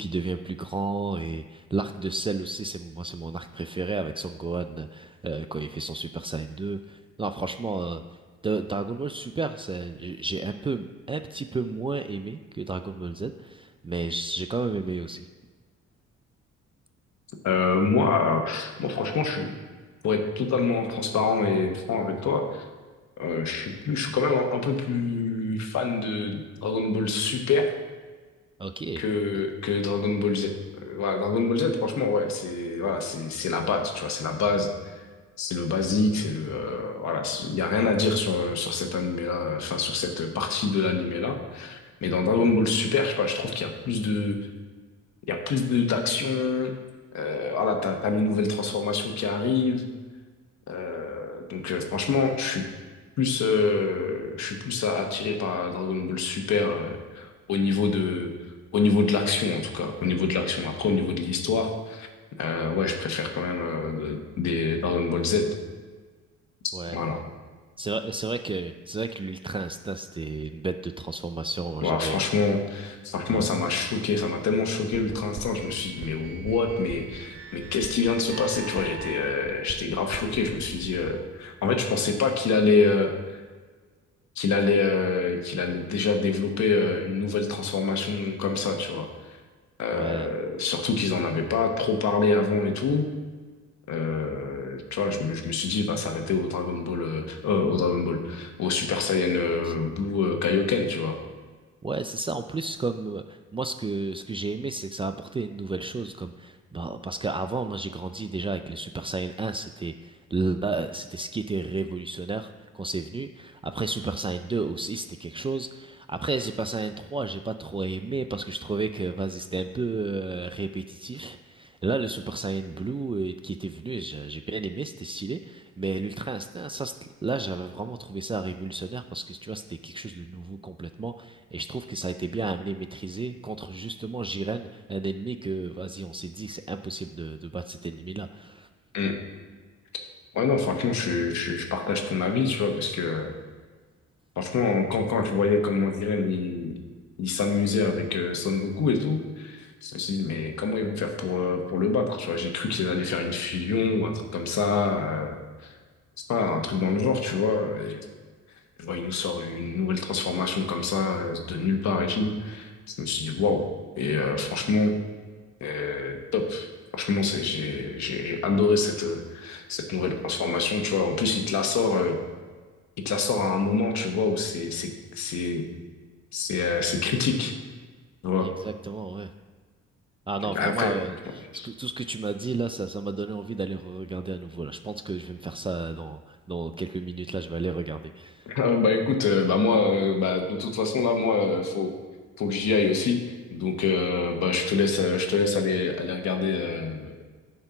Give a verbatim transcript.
qui devient plus grand. Et l'arc de Cell aussi, c'est moi, c'est mon arc préféré avec Son Gohan euh, quand il fait son Super Saiyan deux. Non, franchement, euh, de- Dragon Ball Super, c'est- j'ai j'ai un peu, un petit peu moins aimé que Dragon Ball Z, mais j'ai quand même aimé aussi. Euh, moi, moi, franchement, je suis, pour être totalement transparent et franc avec toi, euh, je suis plus, je suis quand même un, un peu plus fan de Dragon Ball Super Ok. que, que Dragon Ball Z. Euh, voilà, Dragon Ball Z, franchement, ouais, c'est voilà, c'est c'est la base, tu vois, c'est la base, c'est le basique, c'est le, euh, voilà, il y a rien à dire sur, sur cet animé-là, enfin, sur cette partie de l'animé-là. Mais dans Dragon Ball Super, je sais pas, je trouve qu'il y a plus de, il y a plus de d'action. Euh, voilà, t'as, t'as une nouvelle transformation qui arrive. Euh, donc euh, franchement, je suis plus, euh, je suis plus attiré par Dragon Ball Super euh, au niveau de, au niveau de l'action en tout cas, au niveau de l'action. Après, au niveau de l'histoire, euh, ouais, je préfère quand même euh, des Dragon Ball Z. Ouais. Voilà. C'est vrai, c'est vrai que, c'est vrai que l'Ultra Instinct, c'était une bête de transformation. Moi, Voilà, j'avais, franchement, franchement, ça m'a choqué, ça m'a tellement choqué l'Ultra Instinct. Je me suis dit, mais what, mais, mais qu'est-ce qui vient de se passer? Tu vois, j'étais, euh, j'étais grave choqué. Je me suis dit, euh, en fait, je pensais pas qu'il allait, euh, qu'il allait, euh, qu'il allait déjà développer euh, une nouvelle transformation comme ça, tu vois. ouais. Euh, surtout qu'ils en avaient pas trop parlé avant et tout. Euh, tu vois, je me, je me suis dit, il va s'arrêter au Dragon Ball, euh, euh, au Dragon Ball, au Super Saiyan euh, Blue euh, Kaioken, tu vois. Ouais, c'est ça. En plus, comme euh, moi, ce que ce que j'ai aimé, c'est que ça a apporté une nouvelle chose, comme bah, parce qu'avant, moi, j'ai grandi déjà avec le Super Saiyan un, c'était là, c'était ce qui était révolutionnaire quand c'est venu. Après Super Saiyan deux aussi, c'était quelque chose. Après Super Saiyan trois, j'ai pas trop aimé parce que je trouvais que vas-y, c'était un peu euh, répétitif. Là, le Super Saiyan Blue euh, qui était venu, j'ai j'ai bien aimé, c'était stylé. Mais l'Ultra Instinct, ça, c'est- là, j'avais vraiment trouvé ça révolutionnaire parce que tu vois, c'était quelque chose de nouveau complètement. Et je trouve que ça a été bien amené, maîtrisé contre justement Jiren, un ennemi que, vas-y, on s'est dit que c'est impossible de, de battre cet ennemi-là. Mm. Ouais, non, franchement, je, je, je partage ton avis, tu vois, parce que franchement, quand, quand je voyais comment Jiren il, il s'amusait avec euh, Son Goku et tout, je me suis dit, mais comment ils vont faire pour, euh, pour le battre, tu vois, j'ai cru qu'ils allaient faire une fusion ou un truc comme ça, euh, c'est pas un truc dans le genre, tu vois. Et je vois, il nous sort une nouvelle transformation comme ça, euh, de nulle part et tout. Je me suis dit, waouh. Et euh, franchement, euh, top. Franchement, c'est, j'ai, j'ai j'ai adoré cette, euh, cette nouvelle transformation, tu vois. En plus, il te la sort, euh, il te la sort à un moment, tu vois, où c'est, c'est, c'est, c'est, euh, c'est critique, tu vois. Exactement, ouais. Ah non, vraiment, Après, euh, ce que- tout ce que tu m'as dit là, ça, ça m'a donné envie d'aller regarder à nouveau là. Je pense que je vais me faire ça dans, dans quelques minutes là, je vais aller regarder. ah, bah écoute, euh, bah moi, euh, bah, de toute façon, là, moi, euh, faut, faut que j'y aille aussi. Donc, euh, bah, je te laisse, euh, je te laisse aller, aller regarder. euh,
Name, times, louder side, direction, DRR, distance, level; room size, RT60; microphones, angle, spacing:
voice 1, 0.0-8.0 8.4-15.2 28.6-29.0 66.7-67.0 67.8-72.2 73.3-73.5 89.9-90.3 99.6-99.7 101.8-126.9 127.2-138.7 178.4-179.3 180.3-188.5, right 3 dB, 20° right, 9 dB, 0.3 m, -32 dB
voice 2, 17.4-19.5 20.0-22.6 23.2-27.7 29.0-30.5 30.8-35.0 35.4-44.4 45.3-46.7 47.1-49.8 50.7-52.7 53.2-58.3 58.7-62.1 62.4-65.6 66.9-67.2 71.8-83.4 84.4-89.1 89.8-93.1 93.9-101.2 138.9-139.2 140.3-143.3 144.4-146.8 147.2-155.4 155.6-155.7 156.3-158.0 158.8-163.7 164.0-165.0 165.6-172.2 173.0-175.6 176.3-177.5 178.2-178.5 180.5-180.9 181.5-181.7 188.5-191.9 192.4-193.2 193.5-197.2, left 4 dB, 65° left, 5 dB, 1.2 m, -26 dB
sound 1, 74.9-81.1, right 4 dB, 45° right, 0.9 m, -40 dB
10.5 x 4.5 x 5.8 m, 1.4 s
cardioid pair, 90°, 30 cm